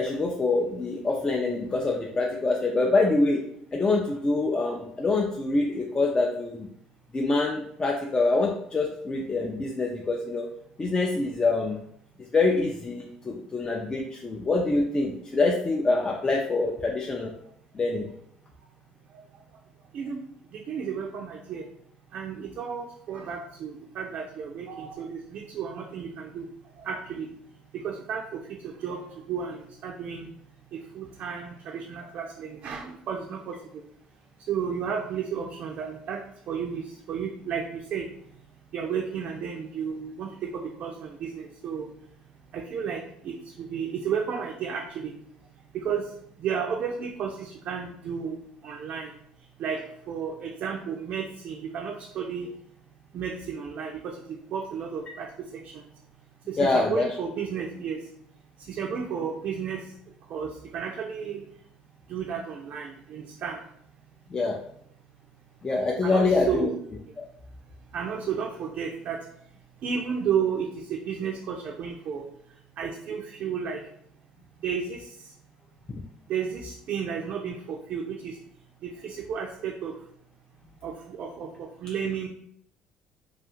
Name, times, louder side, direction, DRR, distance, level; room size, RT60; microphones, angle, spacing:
voice 1, 0.0-3.4 3.7-6.7 7.1-10.5 10.8-11.8 12.3-17.3 17.7-18.1 56.6-57.1 64.3-64.6 65.6-66.7, left 3 dB, 25° left, 0 dB, 0.4 m, -25 dB
voice 2, 20.5-21.7 22.1-26.5 26.8-27.3 27.7-29.0 29.3-30.3 30.7-33.6 34.5-36.2 36.5-38.1 38.7-41.9 42.5-45.1 45.7-46.0 46.4-48.4 48.6-49.1 49.6-52.5 53.1-54.2 54.5-55.8 56.5-58.1 58.7-59.8 60.3-61.4 62.1-63.6 66.0-66.8 67.9-69.2 69.8-72.2 72.8-73.8 74.6-75.1 76.3-78.4 78.8-80.0 80.8-82.3, right 7 dB, 60° right, 1 dB, 0.3 m, -32 dB
2.4 x 2.3 x 3.0 m, 0.69 s
supercardioid pair, 70°, 3 cm